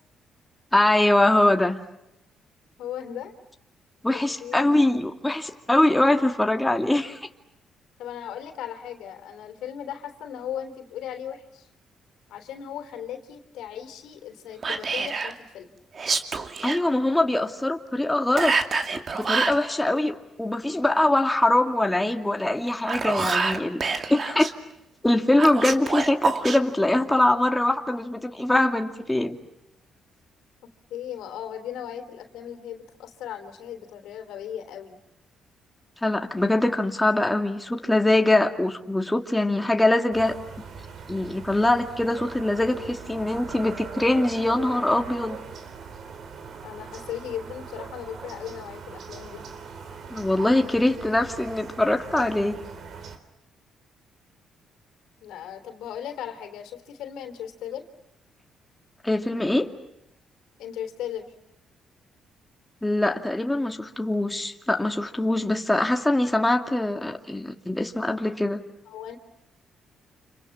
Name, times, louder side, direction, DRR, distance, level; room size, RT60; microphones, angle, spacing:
voice 1, 0.7-1.8 4.0-7.2 16.6-18.6 18.9-23.8 24.1-24.5 25.0-29.4 36.0-40.3 41.1-45.4 50.1-52.6 59.0-59.7 62.8-68.6, left 1 dB, 10° left, 4 dB, 2.4 m, -23 dB
voice 2, 2.8-3.3 4.1-4.9 8.0-11.7 12.3-15.7 30.6-35.0 46.6-49.4 55.2-57.9 60.6-61.3 68.9-69.2, left 9 dB, 85° left, 7 dB, 3.5 m, -37 dB
Whispering, 14.6-15.3 15.9-16.8 18.4-19.6 22.7-24.5 25.4-26.6, right 4 dB, 45° right, 2.6 m, -26 dB
sound 1, 40.1-53.2, right 6 dB, 65° right, 3.8 m, -41 dB
30.0 x 27.5 x 7.3 m, 0.82 s
cardioid pair, 90°, 0 cm